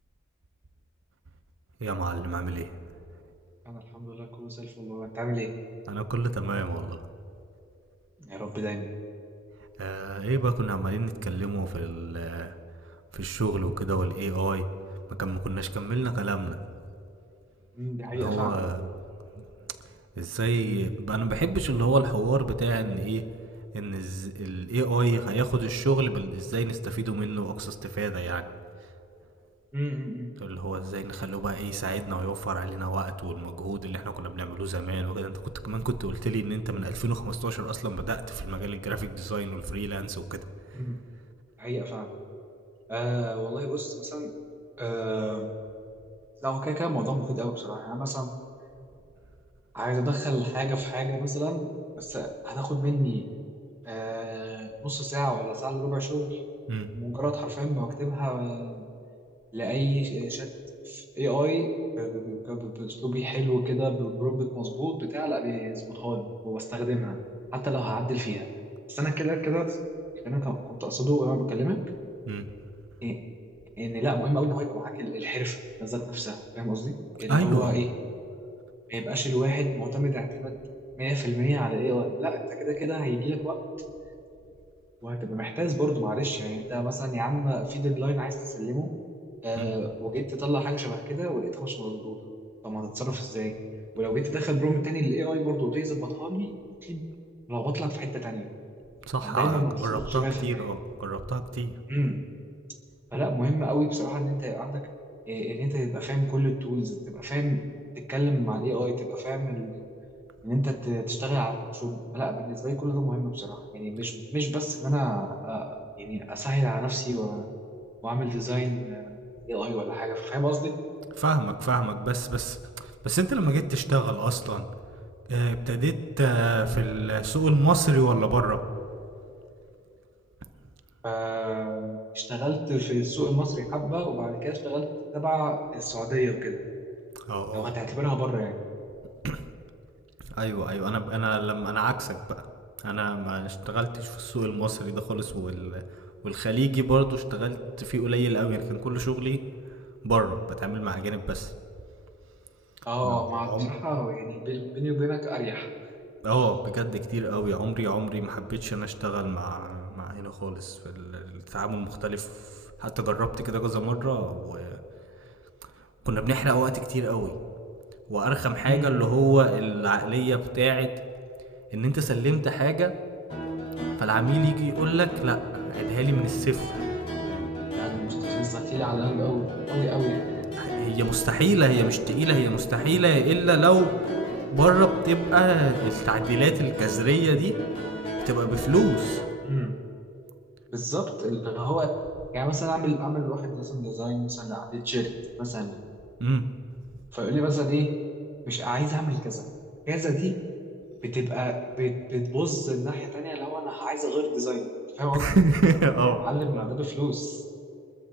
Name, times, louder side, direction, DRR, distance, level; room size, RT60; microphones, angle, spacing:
voice 1, 1.8-2.7 5.9-7.0 9.8-12.5 13.1-14.6 15.2-16.6 18.1-18.9 20.2-23.2 23.7-28.5 30.4-35.4 35.6-40.4 56.7-56.9 72.3-72.5 77.3-77.7 89.6-89.7 99.1-101.7 121.2-122.6 123.0-124.6 125.3-128.6 137.3-137.7 139.2-139.4 140.4-142.2 142.8-145.8 146.2-149.4 150.0-151.5 153.0-153.7 156.2-162.3 162.8-164.8 166.1-167.3 168.1-170.9 171.7-172.9 174.0-176.8 180.6-183.9 184.5-187.5 188.3-189.2 196.2-196.4 205.1-206.2 206.5-206.7, right 3 dB, 65° right, 10 dB, 0.8 m, -26 dB
voice 2, 3.6-5.5 8.2-8.9 17.8-18.6 29.7-30.3 40.7-41.0 41.6-42.1 42.9-44.3 44.8-45.5 46.4-48.3 49.7-51.7 52.0-53.3 53.8-56.4 56.9-58.9 59.5-60.5 60.8-67.2 67.5-68.5 68.9-69.8 70.2-71.8 73.0-73.2 73.8-77.9 78.9-80.6 81.0-83.6 85.0-88.9 89.4-92.2 92.6-93.6 94.0-96.5 96.8-97.0 97.5-98.5 99.2-100.7 101.9-102.2 103.1-104.8 105.3-107.6 108.0-109.8 110.4-117.6 118.0-119.2 119.5-120.7 131.0-134.9 135.1-136.6 137.5-138.6 152.8-155.7 156.3-156.5 168.6-169.0 177.8-180.5 189.4-189.7 190.7-192.0 192.3-195.9 197.1-197.9 198.4-199.4 199.9-200.4 201.0-204.7 204.9-205.4 206.0-207.4, right 1 dB, 10° right, 1 dB, 1.2 m, -29 dB
sound 1, 173.3-189.2, right 1 dB, 30° left, 3.7 m, -33 dB
24.0 x 13.5 x 2.9 m, 2.7 s
head